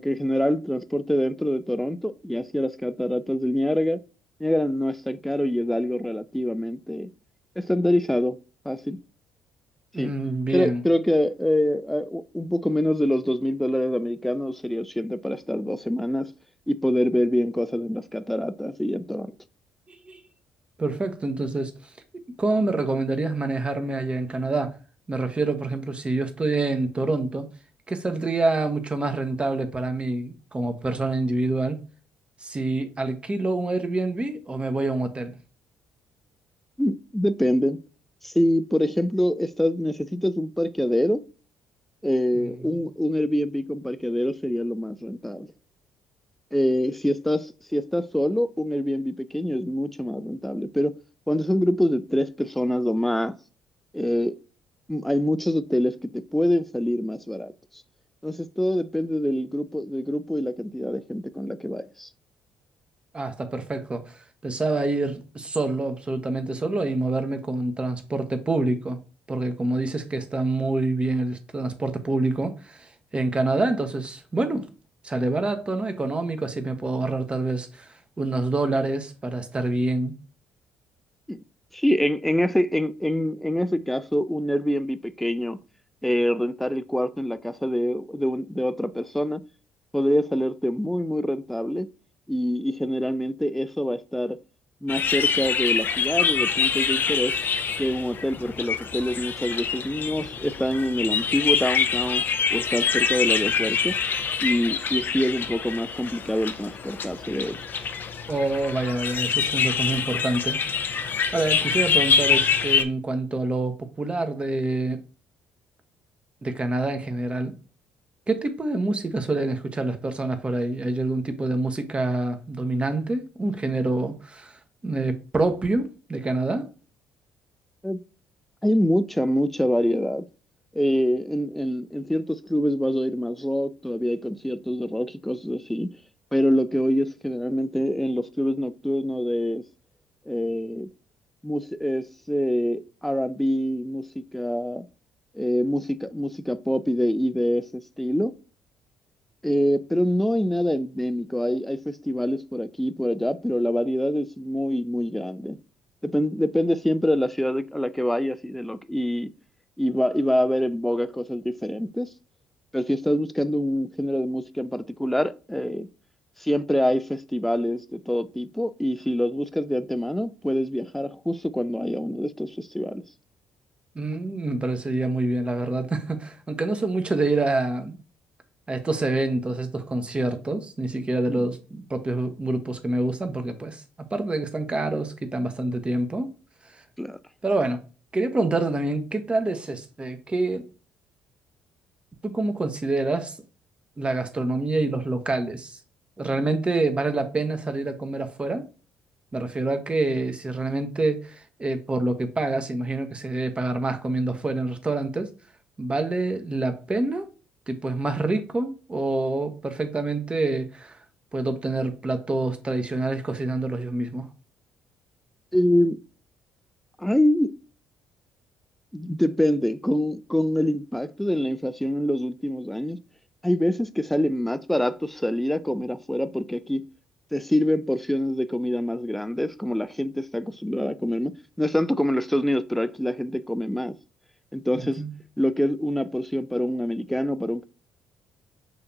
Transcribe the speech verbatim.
que generar el transporte dentro de Toronto y hacia las cataratas del Niágara. Niágara no es tan caro y es algo relativamente estandarizado, fácil. Sí, mm, creo, creo que eh, un poco menos de los dos mil dólares americanos sería suficiente para estar dos semanas y poder ver bien cosas en las cataratas y en Toronto. Perfecto, entonces, ¿cómo me recomendarías manejarme allá en Canadá? Me refiero, por ejemplo, si yo estoy en Toronto, ¿qué saldría mucho más rentable para mí como persona individual? ¿Si alquilo un Airbnb o me voy a un hotel? Depende. Si, por ejemplo, estás, necesitas un parqueadero, eh, un, un Airbnb con parqueadero sería lo más rentable. Eh, si estás, si estás solo, un Airbnb pequeño es mucho más rentable. Pero cuando son grupos de tres personas o más, eh, hay muchos hoteles que te pueden salir más baratos. Entonces todo depende del grupo, del grupo y la cantidad de gente con la que vayas. Ah, está perfecto. Pensaba ir solo, absolutamente solo, y moverme con transporte público, porque como dices que está muy bien el transporte público en Canadá, entonces, bueno, sale barato, ¿no? Económico, así me puedo ahorrar tal vez unos dólares para estar bien. Sí, en, en ese, en, en, en ese caso, un Airbnb pequeño, eh, rentar el cuarto en la casa de, de, un- de otra persona, podría salirte muy, muy rentable y, y generalmente eso va a estar más cerca de la ciudad o de puntos de interés que un hotel, porque los hoteles muchas veces no están en el antiguo downtown o están cerca del aeropuerto y, y sí es un poco más complicado el transportarse de ellos. Oh, vaya, vaya, eso es un dato muy importante. Ahora, quisiera preguntar este, en cuanto a lo popular de, de Canadá en general, ¿qué tipo de música suelen escuchar las personas por ahí? ¿Hay algún tipo de música dominante? ¿Un género eh, propio de Canadá? Eh, Hay mucha, mucha variedad. Eh, en, en, en ciertos clubes vas a oír más rock, todavía hay conciertos de rock y cosas así, pero lo que oyes generalmente en los clubes nocturnos es, eh, mus- es eh, R and B, música, eh, música, música pop y de, y de ese estilo. Eh, pero no hay nada endémico, hay, hay festivales por aquí y por allá, pero la variedad es muy, muy grande. Depen- depende siempre de la ciudad a la que vayas y, de lo, que- y, y, va, y va a haber en boga cosas diferentes. Pero si estás buscando un género de música en particular, eh, siempre hay festivales de todo tipo y si los buscas de antemano, puedes viajar justo cuando haya uno de estos festivales. Mm, me parecería muy bien, la verdad. Aunque no soy mucho de ir a, a estos eventos, a estos conciertos, ni siquiera de los propios grupos que me gustan, porque pues, aparte de que están caros, quitan bastante tiempo. Claro. Pero bueno, quería preguntarte también, ¿qué tal es este? ¿Qué, tú cómo consideras la gastronomía y los locales? ¿Realmente vale la pena salir a comer afuera? Me refiero a que si realmente eh, por lo que pagas, imagino que se debe pagar más comiendo afuera en restaurantes, ¿vale la pena? ¿Tipo es más rico o perfectamente puedo obtener platos tradicionales cocinándolos yo mismo? Eh, hay, Depende, con, con el impacto de la inflación en los últimos años, hay veces que sale más barato salir a comer afuera porque aquí te sirven porciones de comida más grandes, como la gente está acostumbrada a comer más. No es tanto como en los Estados Unidos, pero aquí la gente come más. Entonces, Ujú. lo que es una porción para un americano, para un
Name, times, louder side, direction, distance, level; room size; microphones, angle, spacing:
voice 1, 0.0-4.0 4.4-7.1 7.6-8.4 8.7-9.0 10.0-10.1 10.5-16.3 16.7-19.3 36.8-37.8 38.2-41.2 42.0-45.5 46.5-51.0 51.3-53.3 53.9-54.4 54.9-57.5 58.2-62.1 81.3-81.4 81.7-85.6 86.0-89.4 89.9-91.9 92.3-94.4 94.8-97.4 97.8-102.2 102.5-104.0 104.4-107.8 127.8-128.0 128.6-130.3 130.7-135.9 136.3-139.6 140.3-140.9 141.4-144.9 145.3-148.3 149.4-155.6 156.0-159.3 159.8-162.1 162.7-165.9 166.4-173.0 181.3-181.5 187.0-187.2 215.5-216.0 217.0-217.5 218.9-223.0 223.4-226.8 227.3-231.3 231.6-233.9 234.5-235.0 235.4-237.6, equal, 5° left, 0.4 m, -25 dB
voice 2, 9.9-10.8 19.9-20.2 20.8-21.7 22.4-24.8 25.1-27.5 27.9-31.8 32.4-35.3 42.3-42.8 63.1-69.0 69.3-74.7 75.0-80.2 108.3-110.6 111.3-115.0 116.4-117.6 118.3-126.7 173.9-178.0 178.7-186.3 187.4-187.8 188.1-190.7 192.2-193.4 194.0-195.8 196.2-198.6 199.3-205.3 205.8-207.3 207.7-211.0 211.3-214.3 234.7-235.1, right 2 dB, 25° right, 1.0 m, -26 dB
sound 1, 94.9-112.8, left 6 dB, 50° left, 0.6 m, -25 dB
6.5 x 2.8 x 2.7 m
hypercardioid pair, 60°, 4 cm